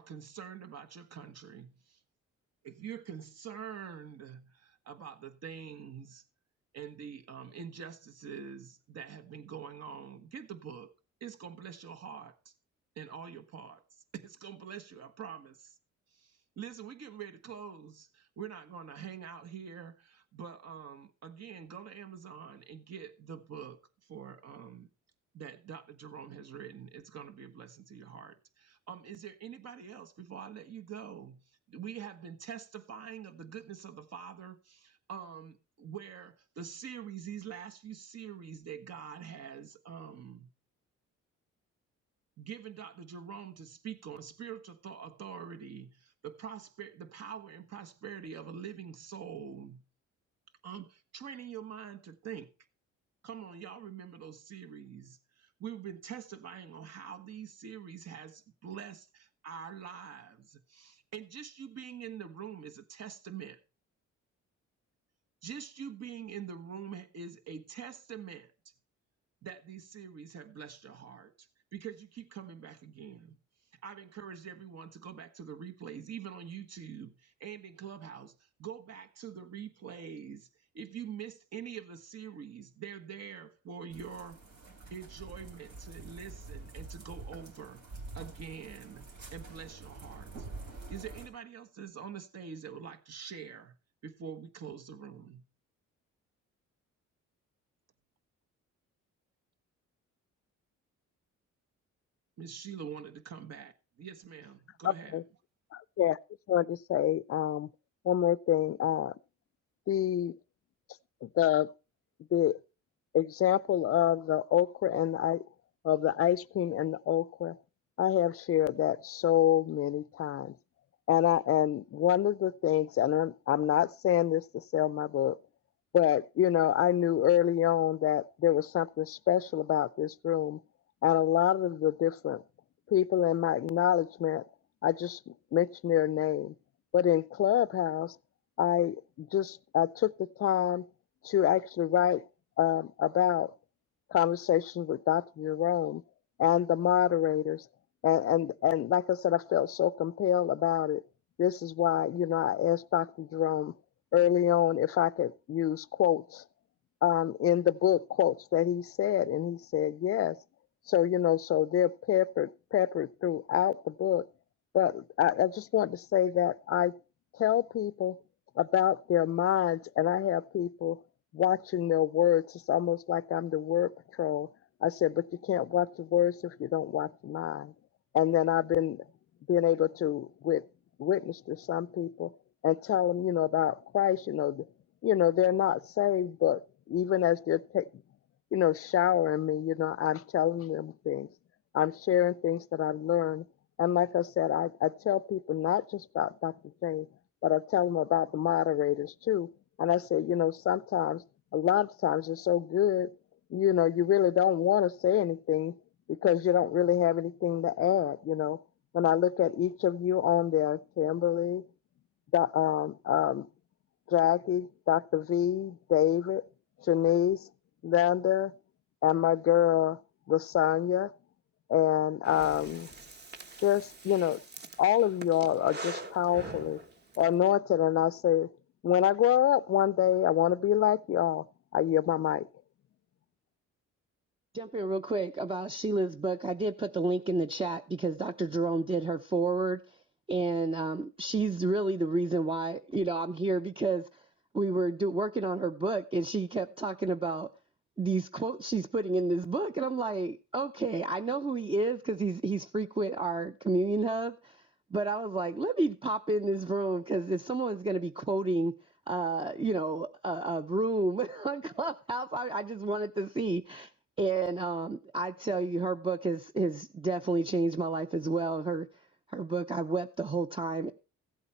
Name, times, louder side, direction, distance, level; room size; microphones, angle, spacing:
voice 1, 0.0-2.0 2.6-6.2 6.7-10.9 11.2-12.5 13.0-13.8 14.1-15.7 16.1-24.9 25.3-40.5 42.4-49.8 50.6-52.5 53.2-63.6 65.4-68.5 69.4-73.4 73.8-80.5 80.7-84.4 84.9-87.8 88.1-90.5 90.9-93.7 94.0-95.4 102.4-105.2, right 8 dB, 55° right, 1.4 m, -45 dB
sound 1, 83.9-91.3, right 3 dB, 70° right, 3.5 m, -46 dB
voice 2, 105.7-106.2 106.5-107.7 108.0-109.1 109.9-110.3 111.2-111.7 112.3-112.6 113.1-115.4 115.8-117.6 118.0-120.5 121.1-125.4 125.9-130.6 131.0-132.4 132.9-134.4 134.8-136.5 136.9-138.1 138.6-140.8 141.2-142.2 142.6-143.5 144.1-146.0 146.4-147.6 148.0-151.0 151.4-153.7 154.1-156.4 157.0-160.4 160.9-164.2 164.7-166.9 167.4-168.2 168.6-171.0 171.3-173.9 174.2-174.5 174.8-177.7 178.1-179.0 179.5-180.6 181.0-182.3 182.6-184.7 185.0-186.6 186.9-187.9 188.5-191.3 191.7-193.4 193.8-196.5 196.8-197.1 197.4-199.5 199.8-201.2 201.5-203.1 203.5-205.7 206.1-208.6 208.9-211.6 212.3-213.5 214.1-216.4 216.8-217.5 217.8-218.5 219.0-220.0 220.3-221.1 221.7-222.9 223.6-224.4 224.8-226.8 227.2-228.5 228.8-231.5 231.7-232.5, left 11 dB, 50° left, 0.5 m, -26 dB
Breathing, 222.2-227.2, right 3 dB, 35° right, 1.4 m, -43 dB
voice 3, 234.5-239.8 240.3-244.1 244.5-247.5 248.0-254.6 254.9-258.7 259.1-263.9 264.2-268.9 269.3-270.9, right 3 dB, 15° right, 0.6 m, -30 dB
15.0 x 8.2 x 4.4 m
cardioid pair, 90°, 30 cm